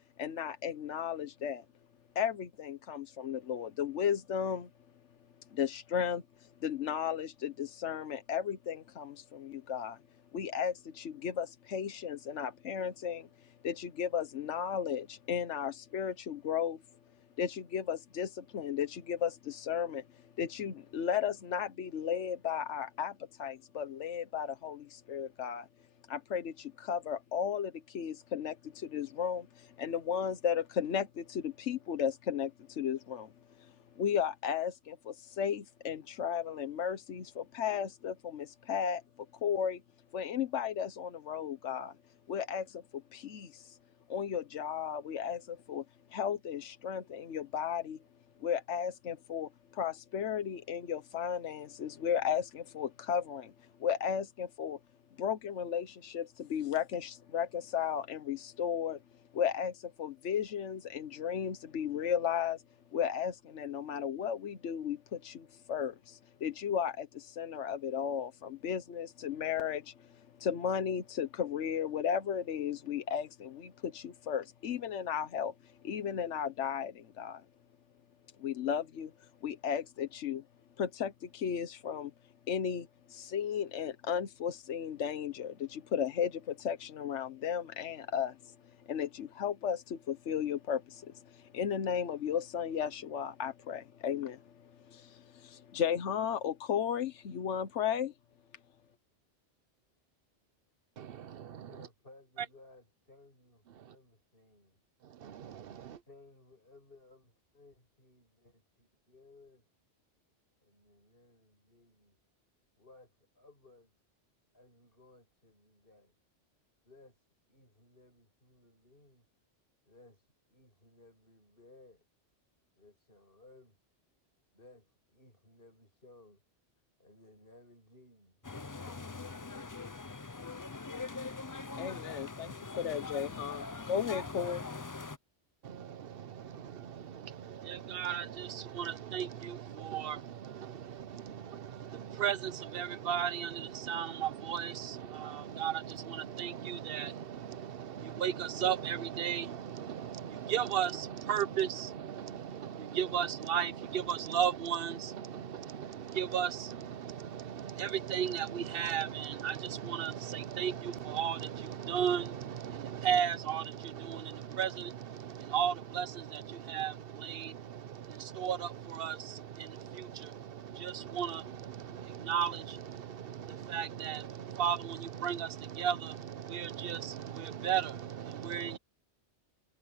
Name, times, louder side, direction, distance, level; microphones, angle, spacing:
voice 1, 0.2-1.6 2.1-4.7 5.5-10.0 10.3-16.8 17.4-25.7 26.1-39.0 39.4-39.8 40.1-41.9 42.3-43.8 44.1-45.8 46.1-48.0 48.4-53.5 53.8-54.8 55.2-59.0 59.3-62.6 62.9-77.4 78.4-80.4 80.8-82.1 82.5-88.6 88.8-98.1 131.8-134.8, left 8 dB, 80° left, 1.2 m, -35 dB
voice 2, 101.0-101.9 102.4-102.5 103.8-104.0 105.0-106.0 135.6-178.8, right 8 dB, 60° right, 0.9 m, -35 dB
voice 3, 101.7-104.8 106.1-109.7 110.6-112.2 112.8-114.0 114.5-116.1 116.8-119.3 119.9-122.1 122.8-123.8 124.5-126.4 127.0-129.5, left 2 dB, 50° left, 7.1 m, -60 dB
sound 1, 128.4-135.2, left 4 dB, 25° left, 0.4 m, -42 dB
omnidirectional pair, 1.2 m